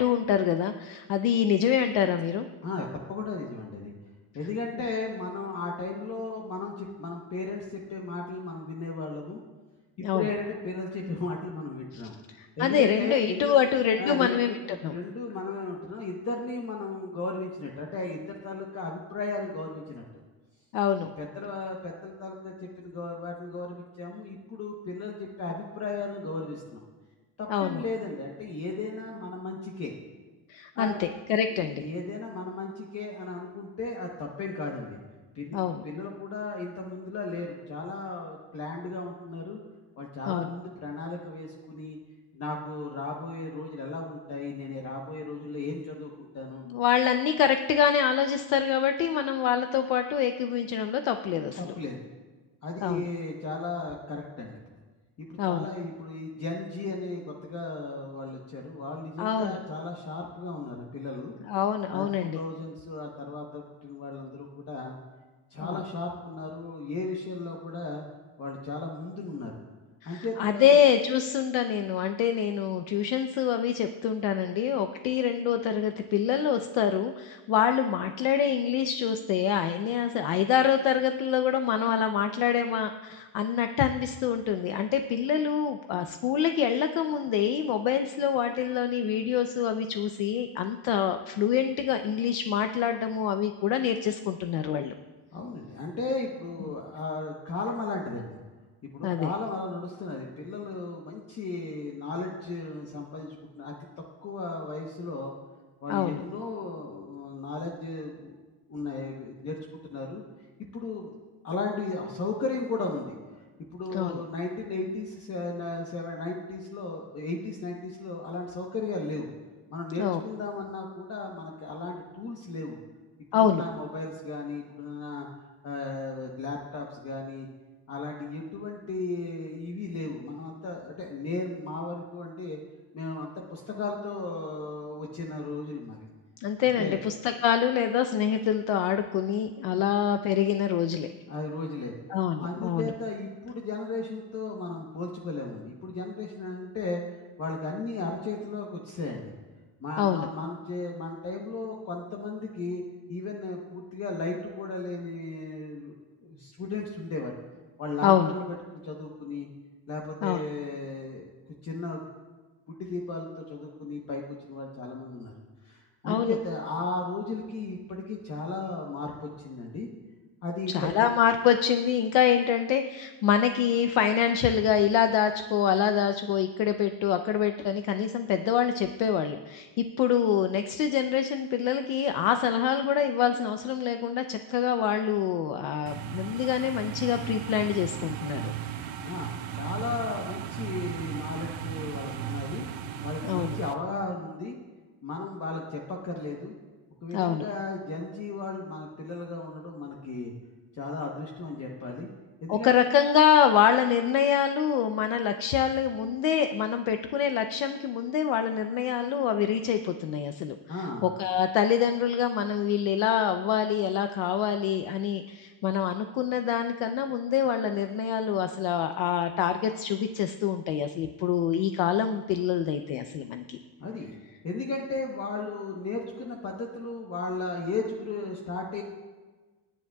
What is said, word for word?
ఉంటారు గదా! అది నిజమే అంటారా మీరు? ఆ! తప్పకుండా నిజమండి అది. ఎందుకంటే, మనం ఆ టైంలో మనం చెప్ మనం పేరెంట్స్ చెప్పే మాటలు మనం వినేవాళ్ళము. అవును. ఇప్పుడేంటంటే పిల్లలు చెప్పే మాటలు మనం వింటున్నాం. అదే ఎందుకంటే రెండు ఇటు, ఇద్దరు అటు ఆ! రెండు మనమే రెండు వింటున్నాం. రెండు మనమే వింటున్నాం. ఇద్దరిని మనం గౌరవించినట్టు. అంటే ఇద్దరి తాలూకా అభిప్రాయాన్ని గౌరవించినట్టు. అవును. పెద్దల పెద్దల తాలూకా చెప్పిన గౌ వాటిని గౌరవించాము. ఇప్పుడు పిల్లలు చెప్పే అభిప్రాయాలను గౌరవిస్తున్నాం. తప్పేం అవును. లేదండి. అంటే ఏదైనా మన మంచికే. ఆహ్, అంతే. కరెక్ట్ అండి. ఏదైనా మన మంచికే అని అనుకుంటే అది తప్పేం కాదండి. పిల్ అవును. పిల్లలు కూడా ఇంతకు ముందులా లేరు. చాలా ప్లాన్డ్‌గా ఉంటున్నారు. వాళ్ళు చాలా అవును. ముందు ప్రణాళిక వేసుకొని, నాకు రాబోయే రోజులు ఎలా ఉంటాయి? నేను ఈ రాబోయే రోజుల్లో ఏం చదువుకుంటాను? వాళ్ళన్నీ కరెక్ట్‌గానే ఆలోచిస్తారు గాబట్టి, మనం వాళ్ళతో పాటు ఏకీభవించడంలో తప్పులేదసలు. తప్పులేదు. అది అవును. చాలా కరెక్ట్ అండి ఇప్పుడు. ఇప్పుడు అవును. చాలా ఇప్పుడు ఈ జెన్ జీ అని కొత్తగా వాళ్ళొచ్చారు. వాళ్ళు నిజంగా అవును. చాలా షార్ప్‌గా ఉన్నారు పిల్లలు. అవును. ఆ అవునండి. ట్వెంటీస్ ఆ తర్వాత పుట్టిన వాళ్ళందరూ కూడా చాలా అవును. షార్ప్‌గున్నారు. ఏ విషయంలో కూడా వాళ్ళు చాలా ముందునున్నారు. అంచేత అదే చూస్తుంటా నేను. అంటే నేను ట్యూషన్స్ అవి చెప్తుంటానండి. ఒకటి, రెండో తరగతి పిల్లలు వస్తారు. వాళ్ళు మాట్లాడే ఇంగ్లీష్ చూస్తే ఆయనే అసలు ఐదు, ఆరో తరగతుల్లో గూడా మనం అలా మాట్లాడామా అన్నట్టు అనిపిస్తూ ఉంటుంది. అంటే పిల్లలు ఆహ్, స్కూళ్ళకి ఎళ్ళక ముందే ఈ మొబైల్స్‌లో వాటిల్లోని వీడియోస్ అవి చూసి అంత ఫ్లూయెంట్‌గా ఇంగ్లీష్ మాట్లాడడము అవి కూడా నేర్చేసుకుంటున్నారు వాళ్ళు. అవునండి. అంటే ఇప్పుడు ఆహ్, కాలం అలాంటిదండి. ఇప్పుడు అదే. కాలం అలా నడుస్తున్నది. పిల్లలు మంచి నాలెడ్జ్ సంపాదించుకుంటున్నారు. అతి తక్కువ వయస్సులో వాళ్ళు అవును. ఎన్నో నాలెడ్జ్ ఉన్నాయి నేర్చుకుంటున్నారు. ఇప్పుడు అలాంటి సౌకర్యం కూడా ఉంది. ఇప్పుడు అవును. పంతొమ్మిది ఎనభైస్ సె న సెవె 90స్‌లో ఎనభైస్, 90స్‌లో అలాంటి సౌకర్యాలు లేవు. మనం ఓహ్! నేర్చుకుందామన్నా కూడా మనకి అలాంటి టూల్స్ లేవు. ఇప్పుడున్న అవును. మొబైల్స్ గానీ, ఇప్పుడున్న ఆహ్, ల్యాప్‌టాప్స్ గానీ, అలాంటి ఎటువంటి ఇవి లేవు. మనమంతా అంటే నేను మా వరకు అంటే మేమంతా పుస్తకాలతో వచ్చిన రోజులు మావి. అంటే అంతేనండి. పుస్తకాలు లేదా స్నేహితులతో ఆడుకొని అలా పెరిగిన రోజులే. అవి రోజులే. అవును. అవును. అందుచేత ఇప్పుడు జనరేషన్‌తో మనం పోల్చుకోలేమండి. ఇప్పుడు జనరేషన్ అంటే వాళ్ళకన్నీ అరచేతిలోకొచ్చేసాయండి. మా అవును. మన చే మన టైంలో కొంతమందికి ఈవెన్ పూర్తిగా లైట్ కూడా లేని స్టూడెంట్స్ ఉండేవారు. వాళ్ళు అవును. ల్యాంతర్న్‌లు పెట్టుకొని చదువుకుని, లేపోతే అవును. చిన్న బుడ్డి దీపాలతో చదువుకుని పైకొచ్చిన వాళ్ళు చాలామందున్నారు. అవును. అంచేత ఆ రోజులకి ఇప్పటికి చాలా మార్పొచ్చిందండి. అది చాలా ఖచ్చి మార్పొచ్చింది. ఇంకా ఏంటంటే, మనకి ఫైనాన్షియల్‌గా ఇలా దాచుకో, అలా దాచుకో, ఇక్కడ పెట్టు, అక్కడ పెట్టు అని కనీసం పెద్దవాళ్ళు చెప్పేవాళ్ళు. ఇప్పుడు నెక్స్ట్ జనరేషన్ పిల్లలకి ఆ సలహాలు గూడా ఇవ్వాల్సిన అవసరం లేకుండా చక్కగా వాళ్ళు ఆహ్, ముందుగానే మంచిగా ప్రీ ప్లాన్డ్ చేసుకుంటున్నారు. ఆ! చాలా మంచి నాలెడ్జ్ వాళ్ళకున్నది. వాళ్ళకి అవును. మంచి అవగాహనుంది. మనం వాళ్ళకి చెప్పక్కర్లేదు. ఒక అవును. విధంగా జెన్‌జీ వాళ్ళు మనకు పిల్లలుగా ఉండడం మనకి చాలా అదృష్టం అని జెప్పాలి. ఒక ఎందుకంటే రకంగా వాళ్ళ నిర్ణయాలు మన లక్ష్యాలు ముందే మనం పెట్టుకునే లక్ష్యంకి ముందే వాళ్ళ నిర్ణయాలు అవి రీచ్ అయిపోతున్నాయి అసలు. ఆ! ఒక తల్లిదండ్రులుగా మనం వీళ్ళిలా అవ్వాలి, ఎలా కావాలి అని మనం అనుకున్న దానికన్నా ముందే వాళ్ళ నిర్ణయాలు అసల ఆ టార్గెట్స్ చూపిచ్చేస్తూ ఉంటాయి. అసలిప్పుడు ఈ కాలం పిల్లలదైతే అసలు మనకి. అది. ఎందుకంటే వాళ్ళు నేర్చుకున్న పద్ధతులు వాళ్ళ ఏజ్ గ్రూ స్టార్టింగ్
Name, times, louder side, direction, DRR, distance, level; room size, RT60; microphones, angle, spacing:
voice 1, 0.0-2.5 10.0-10.2 11.9-12.0 12.4-14.6 14.8-15.0 20.7-21.1 27.5-27.8 30.5-31.8 35.5-35.8 40.3-40.5 46.7-51.7 52.8-53.0 55.4-55.7 59.2-59.6 61.5-62.4 65.6-65.8 70.0-94.9 99.0-99.3 105.9-106.2 113.9-114.2 120.0-120.2 123.3-123.6 136.4-141.1 142.1-142.9 150.0-150.3 158.0-158.3 160.2-160.4 166.0-166.4 170.7-179.7 180.0-188.7 193.2-193.6 197.1-197.4 202.5-223.6, left 9 dB, 70° left, 8 dB, 0.7 m, -26 dB
voice 2, 2.6-3.9 4.3-9.4 10.0-12.1 12.6-13.6 14.0-14.4 14.6-20.0 21.2-26.8 27.4-30.0 30.7-31.0 31.5-35.0 35.3-35.6 35.8-39.6 40.0-42.0 42.3-46.6 51.6-52.0 52.6-54.6 55.2-61.3 61.9-64.9 65.5-68.0 68.4-69.6 70.0-70.8 95.3-98.4 98.8-103.7 104.2-105.3 105.8-108.4 108.7-109.6 109.9-110.2 110.7-111.1 111.4-113.2 113.7-119.3 119.7-122.8 123.4-125.3 125.6-127.5 127.9-132.6 132.9-136.1 136.6-137.0 139.7-139.8 141.3-141.9 142.3-147.0 147.4-149.3 149.8-152.8 153.1-155.9 156.2-157.3 157.8-158.4 158.7-159.5 159.9-161.3 161.6-162.1 162.7-165.3 165.6-169.9 170.4-171.1 189.0-192.7 193.0-194.6 195.0-196.5 197.0-200.3 200.7-202.1 202.4-202.7 210.7-211.0 223.8-224.2 224.4-228.8, left 3 dB, 35° left, 0 dB, 1.1 m, -35 dB
sound 1, 185.9-193.7, right 11 dB, 85° right, 0.8 m, -36 dB
29.0 x 10.0 x 2.3 m, 1.3 s
cardioid pair, 170°, 45 cm